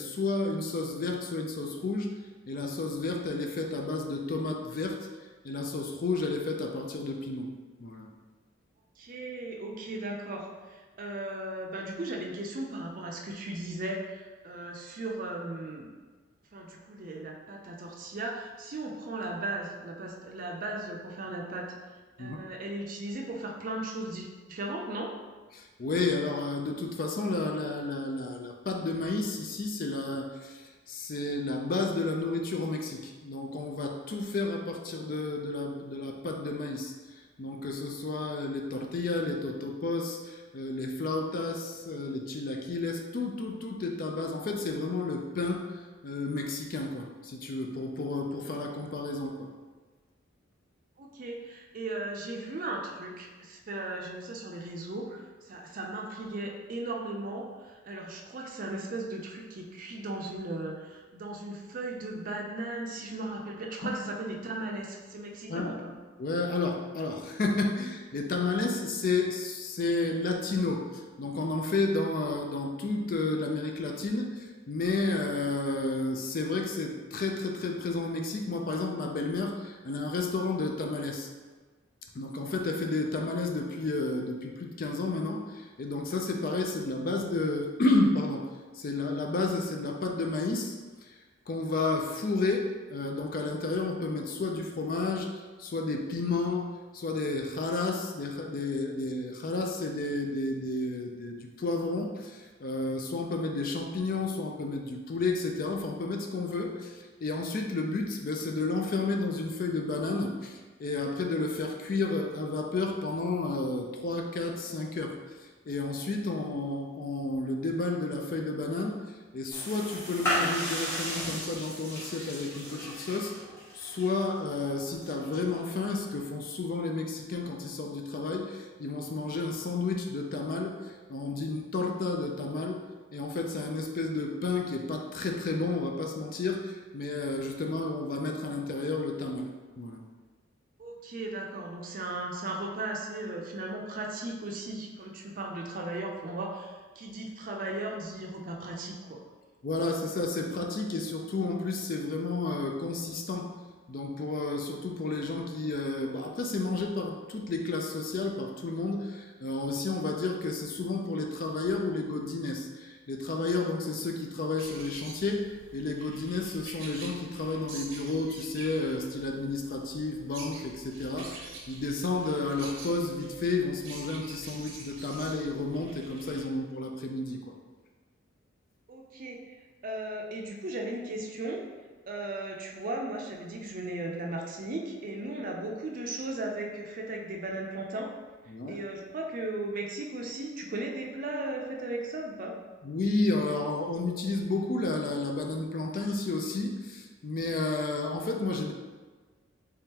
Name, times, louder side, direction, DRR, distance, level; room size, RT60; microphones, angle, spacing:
voice 1, 0.0-2.1 2.5-5.0 5.4-7.5 7.8-8.1 22.2-22.4 25.5-36.9 37.4-49.5 63.8-63.9 65.5-65.7 66.2-81.3 82.1-88.5 88.7-90.8 91.0-91.1 91.5-119.0 119.3-123.3 123.7-132.8 133.1-139.5 139.8-140.0 149.6-153.5 153.9-177.5 188.5-188.8 192.8-198.7, left 3 dB, 45° left, 3 dB, 0.4 m, -31 dB
voice 2, 9.0-15.9 16.5-21.7 22.2-25.1 51.0-65.9 140.8-149.2 178.9-179.4 179.8-181.6 182.1-188.1 188.7-192.5, right 2 dB, 45° right, 1 dB, 0.5 m, -37 dB
sound 1, 119.5-126.2, equal, 15° left, 0.8 m, -35 dB
sound 2, 164.6-176.4, right 3 dB, 90° right, 0.7 m, -47 dB
3.6 x 3.4 x 2.8 m, 1.3 s
head